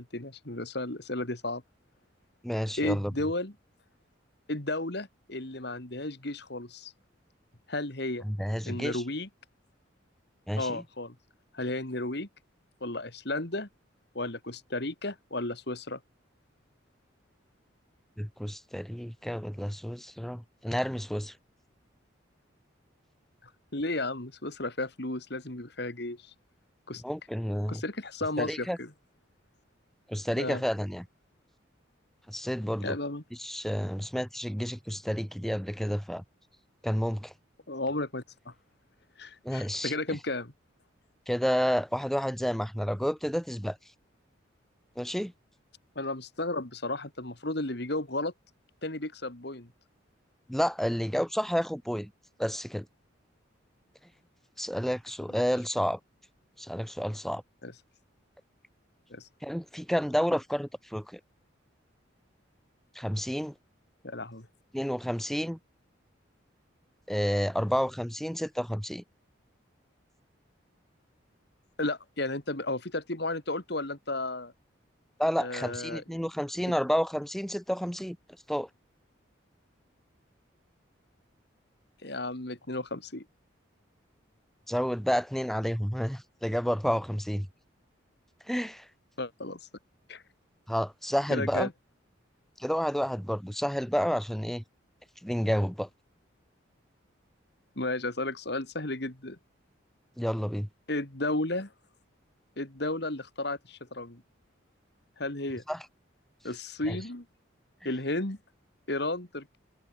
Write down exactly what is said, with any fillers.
الدنيا عشان السؤال الأسئلة دي صعب. ماشي ايه يلا بينا. الدول الدولة اللي ما عندهاش جيش خالص؟ هل هي عندهاش جيش. النرويج؟ اه ماشي. خالص. هل هي النرويج ولا ايسلندا ولا كوستاريكا ولا سويسرا؟ كوستاريكا ولا سويسرا، انا هرمي سويسرا. ليه يا عم؟ سويسرا فيها فلوس، لازم يبقى فيها جيش. كوست... ممكن آه، كوستاريكا تحسها مصيف كوستاريكا. كده. كوستاريكا اه فعلا يعني. حسيت يعني برضو. بقى مفيش آه، ما سمعتش الجيش الكوستاريكي دي قبل كده، فكان ممكن. عمرك ما تسمع. انت ماشي كده كام كام؟ كده. واحد واحد زي ما احنا، لو جاوبت ده تسبق. ماشي. انا مستغرب بصراحة، انت المفروض اللي بيجاوب غلط التاني بيكسب بوينت. لا، اللي يجاوب صح هياخد بوينت. بس كده. اسألك سؤال صعب. اسألك سؤال صعب. بس بس كان في كام دولة في قارة أفريقيا؟ خمسين، يا لهوي. اتنين وخمسين، آه، أربعة وخمسين، ستة وخمسين. لا يعني انت ب... هو في ترتيب معين انت قلته ولا انت؟ لا لا، خمسين، آه... اتنين وخمسين، ات- أربعة وخمسين، ستة وخمسين، اختار. يا عم اتنين وخمسين. زود بقى اتنين عليهم ها الإجابة أربعة وخمسين. خلاص ها سهل كده بقى. كام؟ كده واحد واحد برضه، سهل بقى عشان إيه؟ نبتدي نجاوب بقى. ماشي هسألك سؤال سهل جدا. يلا بينا. ايه الدولة الدولة اللي اخترعت الشطرنج؟ هل هي سهل. ماشي. الصين، الهند، ايران، تركيا؟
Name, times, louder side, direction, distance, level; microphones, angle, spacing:
voice 1, 0.0-1.6 2.8-3.5 4.5-6.9 7.7-8.2 8.7-9.3 10.6-11.1 11.5-12.3 12.8-13.7 14.1-16.0 23.4-26.2 26.9-27.0 27.7-28.9 30.3-30.6 32.8-33.2 37.7-38.5 39.2-40.5 46.0-48.3 48.8-49.7 55.3-55.4 57.6-57.7 59.1-59.3 64.0-64.5 71.8-74.5 75.4-76.0 82.0-83.3 89.2-89.6 90.1-90.2 91.3-91.7 97.8-99.4 100.9-101.7 102.6-104.2 105.2-105.6 106.4-107.2 107.8-108.4 108.9-109.6, left 2 dB, 55° left, 2.5 m, -33 dB
voice 2, 2.4-3.1 8.2-9.0 10.5-10.8 18.2-21.4 27.0-27.8 28.4-28.8 30.1-31.0 32.3-33.0 33.4-36.2 36.8-37.3 39.4-40.2 41.3-43.8 45.0-45.3 50.5-52.1 52.4-52.8 54.6-56.0 56.6-57.4 59.4-61.2 62.9-63.5 64.7-65.6 67.1-69.0 75.2-78.2 78.5-78.7 84.7-87.5 88.5-88.9 90.7-91.7 92.6-94.6 95.2-95.9 100.2-100.7 105.7-105.8 106.9-107.0, equal, ahead, 1.4 m, -30 dB
head